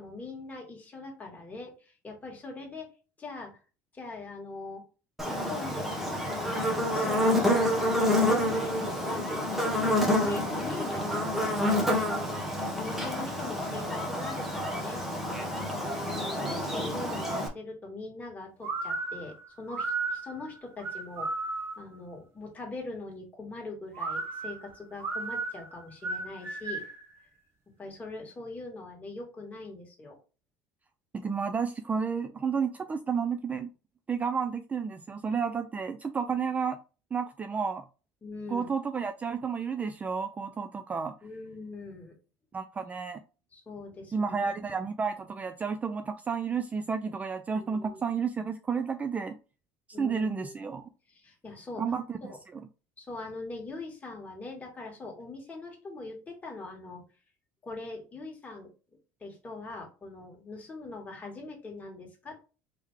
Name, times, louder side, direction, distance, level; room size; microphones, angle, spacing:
voice 1, 0.0-2.9 3.2-3.6 3.9-4.8 5.3-6.7 6.9-12.1 12.8-15.0 16.1-21.3 21.8-26.8 27.8-30.2 38.2-38.7 41.2-42.1 43.5-44.5 47.6-48.0 49.9-50.5 51.1-51.8 52.3-52.4 53.0-57.0 57.6-58.7 59.2-62.4, left 3 dB, 20° left, 1.7 m, -42 dB
Buzz, 5.2-17.5, left 1 dB, 5° right, 1.1 m, -28 dB
sound 1, 18.6-21.9 23.9-27.0, right 3 dB, 35° right, 1.2 m, -34 dB
voice 2, 31.1-33.7 34.1-36.8 37.1-37.9 38.5-41.1 42.5-43.2 44.1-49.4 50.0-50.8 51.8-52.6, right 6 dB, 20° right, 0.3 m, -31 dB
3.5 x 3.4 x 3.2 m
cardioid pair, 120°, 7 cm